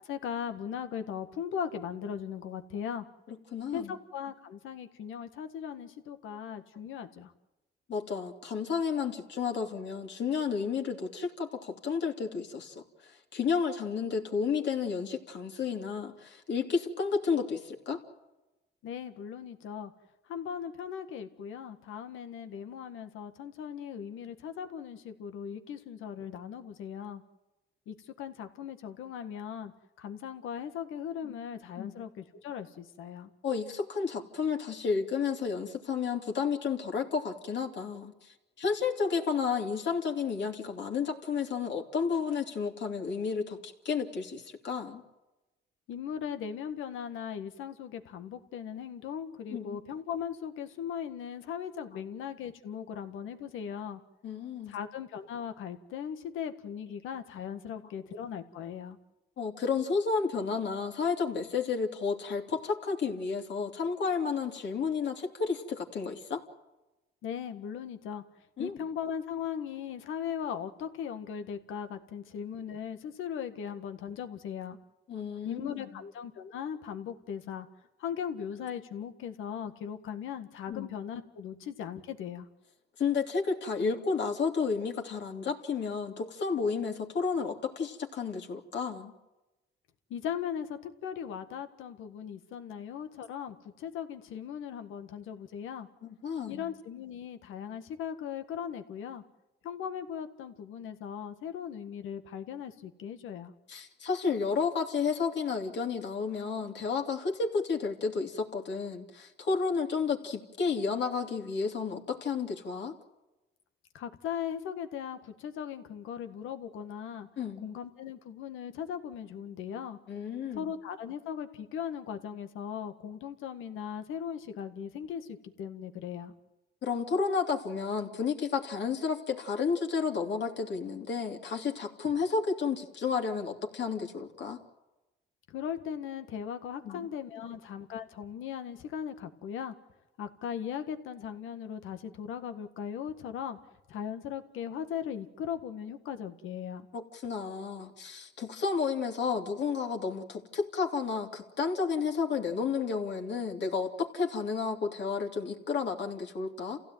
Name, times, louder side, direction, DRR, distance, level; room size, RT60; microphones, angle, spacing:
voice 1, 0.0-3.1 3.7-7.3 18.8-19.9 20.3-27.2 27.9-29.7 30.0-33.3 45.9-54.0 54.7-59.0 67.2-68.2 68.6-74.8 75.5-77.7 78.0-82.5 90.1-95.9 96.5-99.2 99.6-103.5 113.9-117.3 117.6-120.0 120.5-126.3 135.5-139.7 140.2-143.6 143.9-146.8, left 8 dB, 85° left, 8 dB, 1.8 m, -38 dB
voice 2, 3.3-4.0 7.9-18.0 31.2-31.3 31.8-31.9 33.4-45.0 49.5-49.8 51.9-52.0 54.2-54.8 59.4-66.4 68.6-68.8 75.1-76.0 80.7-80.9 83.0-89.1 96.0-96.7 103.7-112.9 117.4-117.7 120.1-120.7 126.8-134.6 136.8-137.1 146.9-156.8, left 5 dB, 65° left, 2 dB, 3.1 m, -32 dB
28.5 x 16.0 x 9.2 m, 1.0 s
cardioid pair, 90°, 20 cm